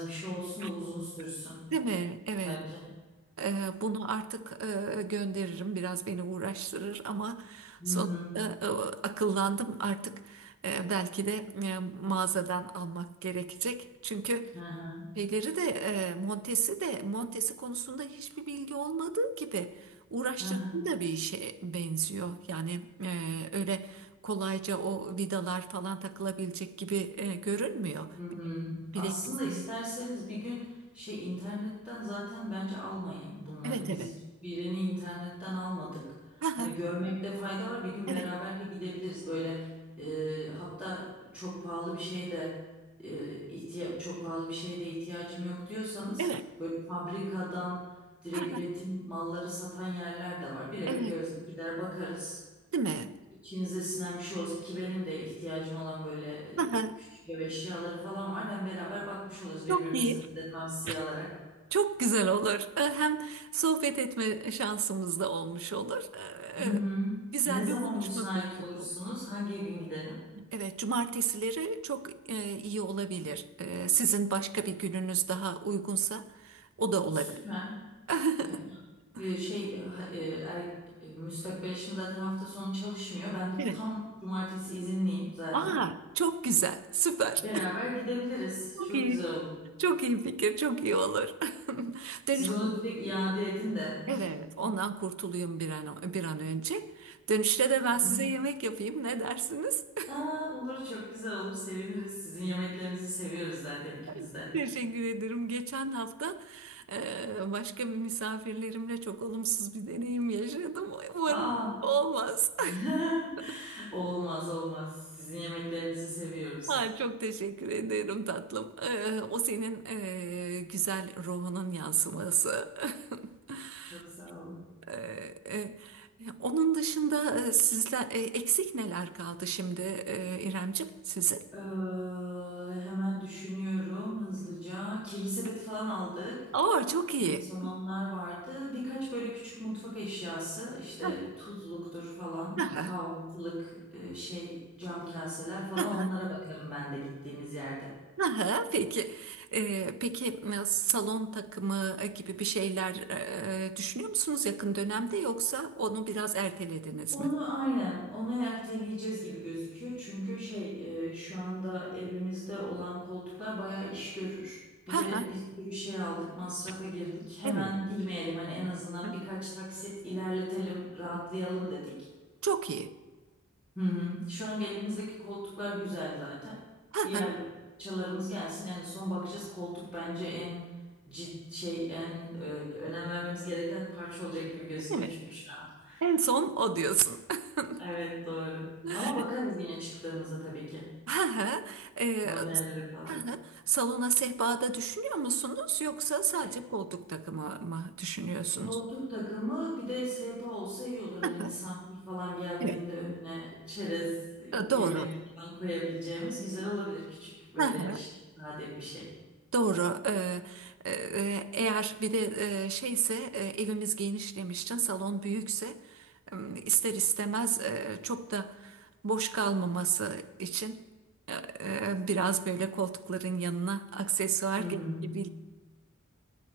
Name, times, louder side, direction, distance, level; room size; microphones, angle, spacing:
voice 1, 0.0-1.7 2.4-2.9 7.8-8.3 14.5-15.1 20.4-20.8 28.1-34.1 34.4-36.1 36.6-41.1 41.3-42.6 43.0-46.2 46.6-47.9 48.2-52.4 53.4-56.7 57.3-61.3 66.6-70.2 77.4-77.8 78.4-78.5 79.2-80.7 81.0-85.8 87.4-89.5 92.3-94.7 98.0-98.2 100.1-104.6 111.3-111.8 112.6-116.7 123.8-124.6 131.5-136.4 137.2-147.9 157.1-164.6 164.9-172.0 173.8-176.6 177.0-177.4 177.8-180.8 181.1-186.0 187.8-190.9 192.2-193.2 198.6-205.1 205.4-208.1 208.4-209.1 224.6-225.2, equal, 5° right, 3.8 m, -36 dB
voice 2, 1.7-2.6 3.4-8.1 8.3-14.5 15.2-28.2 28.9-29.7 33.6-34.1 36.4-36.7 38.1-38.3 46.2-46.4 48.3-48.6 50.9-51.2 52.7-53.1 56.6-56.9 59.7-60.3 60.9-61.0 61.7-66.8 67.3-68.5 68.8-68.9 70.4-77.4 78.1-78.7 83.6-83.8 85.5-87.4 88.8-89.2 89.8-92.7 94.1-100.1 104.2-104.3 104.5-111.5 111.8-112.8 116.7-124.0 124.9-131.4 136.5-137.8 141.0-141.3 142.6-142.9 145.8-146.2 148.2-157.3 164.9-165.2 167.4-167.7 169.0-169.2 172.4-172.9 176.9-177.3 184.9-185.2 186.0-187.8 188.8-189.3 191.1-192.6 193.1-198.8 201.2-201.6 202.6-202.8 204.5-205.1 207.6-208.0 209.5-220.8 221.3-225.3, right 5 dB, 75° right, 0.6 m, -32 dB
9.2 x 7.7 x 7.5 m
head